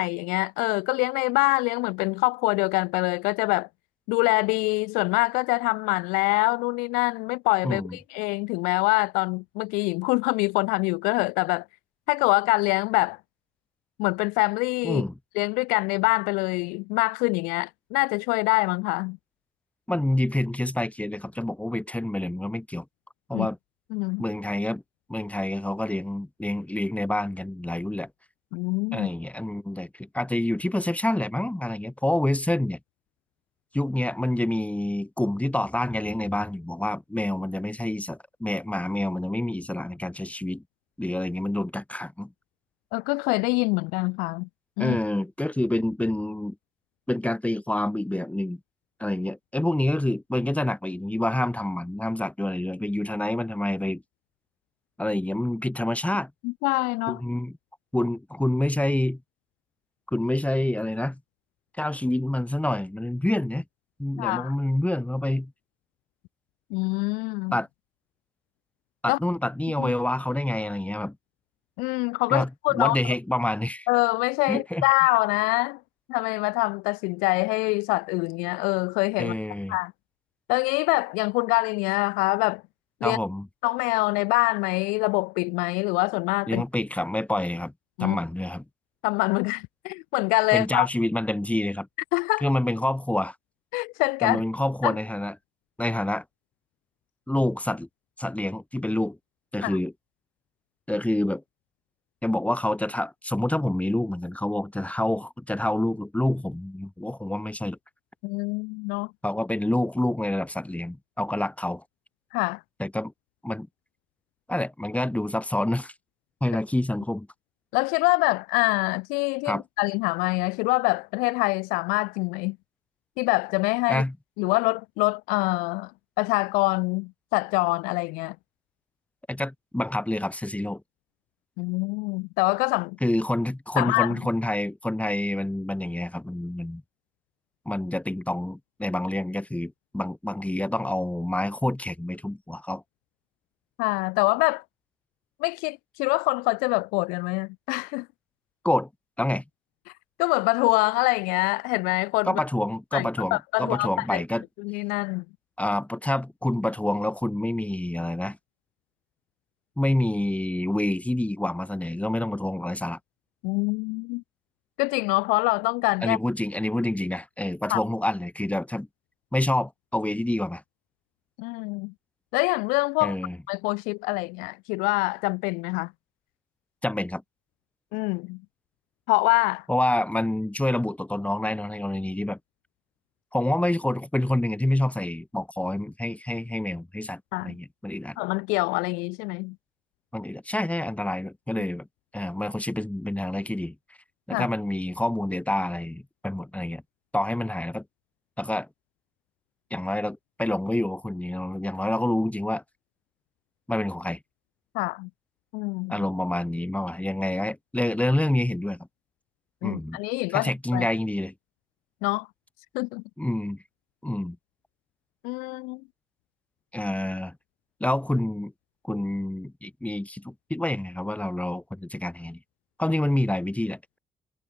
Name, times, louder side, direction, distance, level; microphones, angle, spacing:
voice 1, 0.0-3.7 4.1-11.6 12.1-13.2 14.0-15.0 15.4-19.2 23.3-23.5 23.9-24.2 28.5-29.1 42.9-44.5 44.8-45.0 56.4-57.2 64.2-64.5 66.7-67.5 69.1-69.2 69.8-69.9 71.8-73.0 73.9-75.8 76.1-79.3 79.7-79.9 80.5-82.6 83.0-83.2 83.6-86.6 88.0-88.2 89.0-90.9 92.1-92.5 93.7-94.4 94.8-94.9 99.6-99.8 108.2-109.1 112.3-112.6 117.7-122.6 123.2-124.0 124.4-125.9 126.2-128.3 131.6-133.0 133.8-134.1 143.8-144.6 145.4-148.1 150.2-152.4 152.9-154.2 154.6-155.2 163.4-164.2 164.8-166.2 167.7-167.8 171.4-171.9 172.3-173.1 173.5-175.9 177.9-178.4 179.1-179.6 187.3-187.5 188.2-189.5 194.3-194.5 204.7-205.1 205.5-205.9 209.6-210.9 212.0-212.3 212.7-213.0 215.2-215.8, left 27 dB, 75° left, 1.1 m, -25 dB
voice 2, 7.6-8.0 14.8-15.2 19.9-22.9 23.3-23.6 24.2-24.8 25.1-28.1 28.9-32.8 33.7-40.6 41.0-42.3 44.8-46.6 47.1-48.6 49.0-54.0 55.0-56.3 57.1-57.6 57.9-59.2 60.1-61.2 61.8-63.6 64.0-65.5 67.5-67.7 69.0-71.2 72.3-73.9 74.5-74.8 79.2-79.8 83.0-83.5 86.5-87.7 88.0-88.7 90.5-91.9 92.4-93.4 94.2-95.3 95.8-96.2 97.3-97.9 98.2-99.2 99.5-99.9 100.9-101.4 102.2-107.8 109.2-111.8 112.8-113.1 113.4-113.7 114.5-115.9 116.4-117.3 119.5-119.6 123.9-124.2 129.3-130.8 133.0-136.8 137.7-142.8 148.6-148.9 149.2-149.4 152.3-154.4 155.6-158.4 159.8-163.0 166.0-168.9 169.3-170.6 173.0-173.4 176.8-177.2 179.7-182.4 183.3-188.2 190.1-191.9 192.1-193.8 194.3-196.8 197.1-197.8 198.4-198.7 199.7-202.6 203.7-204.2 205.9-208.9 209.6-210.0 210.3-211.3 213.2-213.6 214.0-214.4 216.7-217.4 217.8-218.5 218.8-222.4 222.8-224.0, left 1 dB, 10° left, 1.6 m, -27 dB
hypercardioid pair, 45°, 15 cm